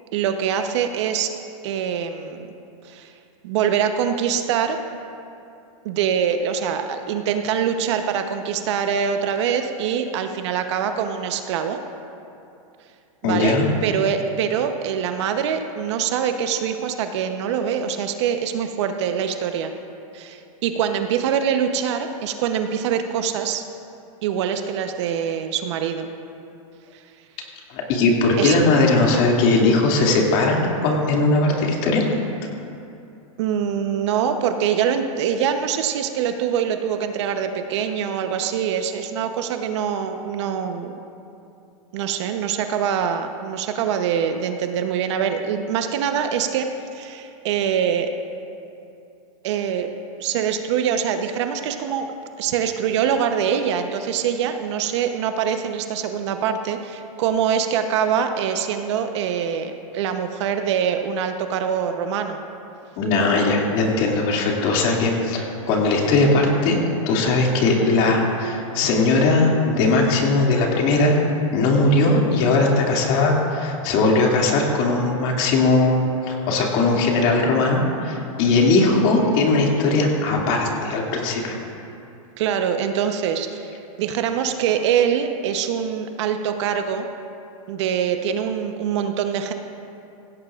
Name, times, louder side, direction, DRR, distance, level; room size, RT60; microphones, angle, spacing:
voice 1, 0.1-1.3 1.6-2.5 2.9-3.1 3.4-4.8 5.8-11.8 13.2-19.7 20.1-23.6 24.2-26.1 28.4-28.6 33.4-40.9 41.9-46.7 46.9-48.1 49.4-49.9 50.2-52.1 52.4-62.4 78.6-79.0 82.4-83.7 84.0-87.1 87.7-89.5, right 8 dB, 55° right, 7 dB, 0.9 m, -24 dB
voice 2, 13.2-13.7 27.7-32.0 63.0-71.2 71.5-81.6, left 3 dB, 45° left, -1 dB, 2.5 m, -19 dB
16.5 x 16.5 x 2.5 m, 2.6 s
hypercardioid pair, 145°, 18 cm